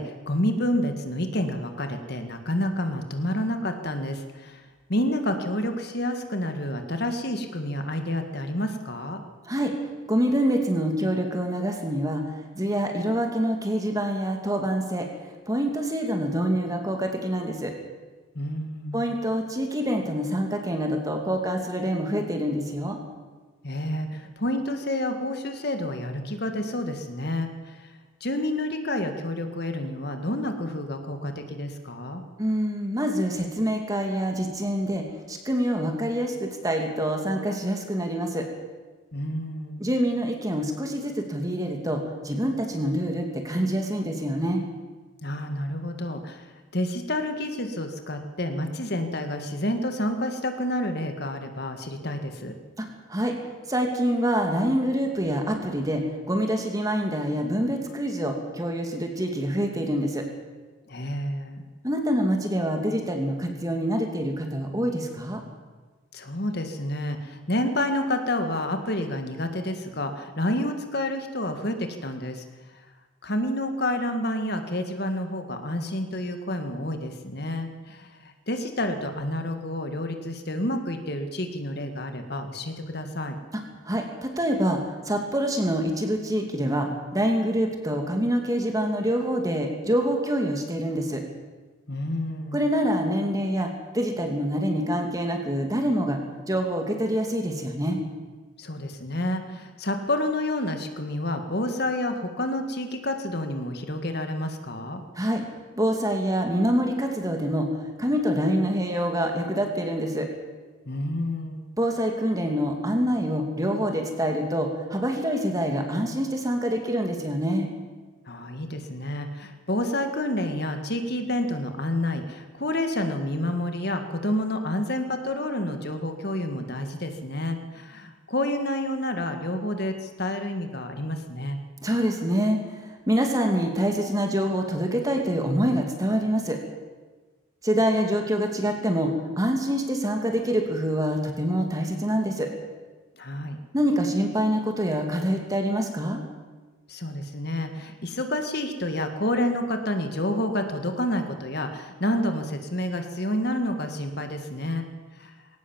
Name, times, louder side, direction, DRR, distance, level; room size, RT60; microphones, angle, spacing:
voice 1, 0.0-4.6 4.9-9.2 18.4-19.1 23.6-27.8 28.2-32.2 39.1-39.8 45.2-46.5 46.7-52.5 60.9-61.6 66.1-72.4 73.2-83.4 91.9-92.6 98.6-105.0 110.9-111.6 118.3-131.6 143.2-143.6 146.9-154.9 155.2-155.3, left 1 dB, 50° left, 6 dB, 1.9 m, -29 dB
voice 2, 10.1-12.2 12.5-15.1 15.5-17.7 18.9-23.0 32.4-38.5 39.8-42.0 42.2-44.6 52.8-53.3 53.7-56.0 56.3-60.2 61.8-65.4 83.8-91.2 92.5-96.2 96.5-98.0 105.1-105.4 105.8-107.7 108.0-110.3 111.8-117.7 131.8-136.6 137.6-139.1 139.4-142.5 143.7-146.2, equal, 15° right, 3 dB, 2.6 m, -26 dB
21.0 x 18.0 x 7.5 m, 1.3 s
head